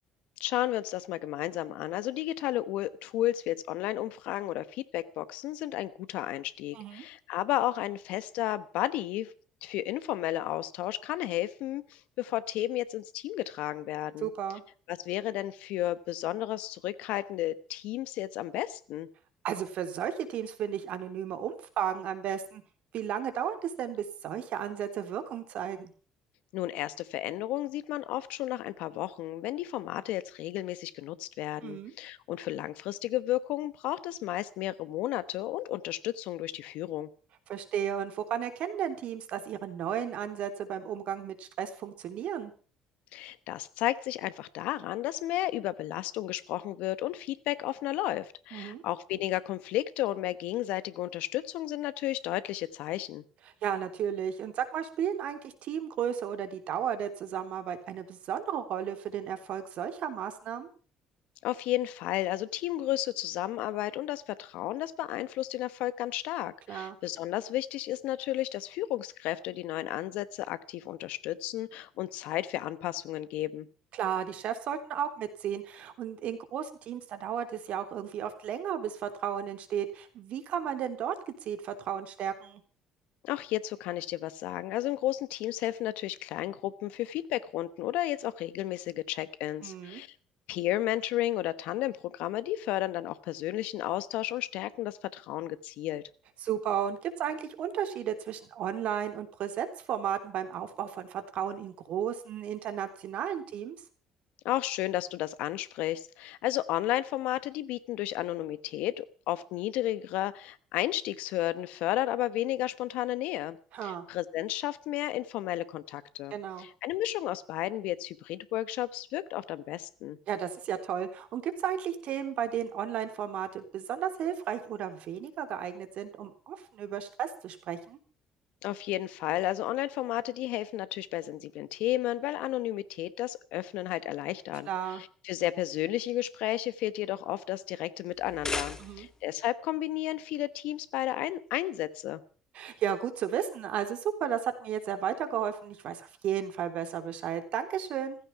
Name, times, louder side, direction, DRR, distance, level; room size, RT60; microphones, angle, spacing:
voice 1, 0.4-9.3 9.6-14.3 14.9-19.1 26.5-37.1 43.1-53.2 61.4-73.7 83.2-90.1 90.5-96.0 104.4-113.6 113.8-116.3 116.6-120.2 128.6-142.2, left 14 dB, 75° left, 16 dB, 1.0 m, -33 dB
voice 2, 6.7-7.0 14.2-14.6 19.4-22.6 22.9-25.9 31.6-31.9 37.5-42.5 48.5-48.8 53.6-60.7 66.7-67.0 73.9-82.6 89.6-90.0 96.4-103.8 113.7-114.0 116.3-116.7 120.3-128.0 134.7-135.0 138.8-139.1 142.5-148.2, right 9 dB, 65° right, 8 dB, 3.4 m, -34 dB
sound 1, 138.1-139.3, left 3 dB, 25° left, 2.2 m, -36 dB
16.0 x 15.5 x 5.8 m, 0.41 s
hypercardioid pair, 60°, 2 cm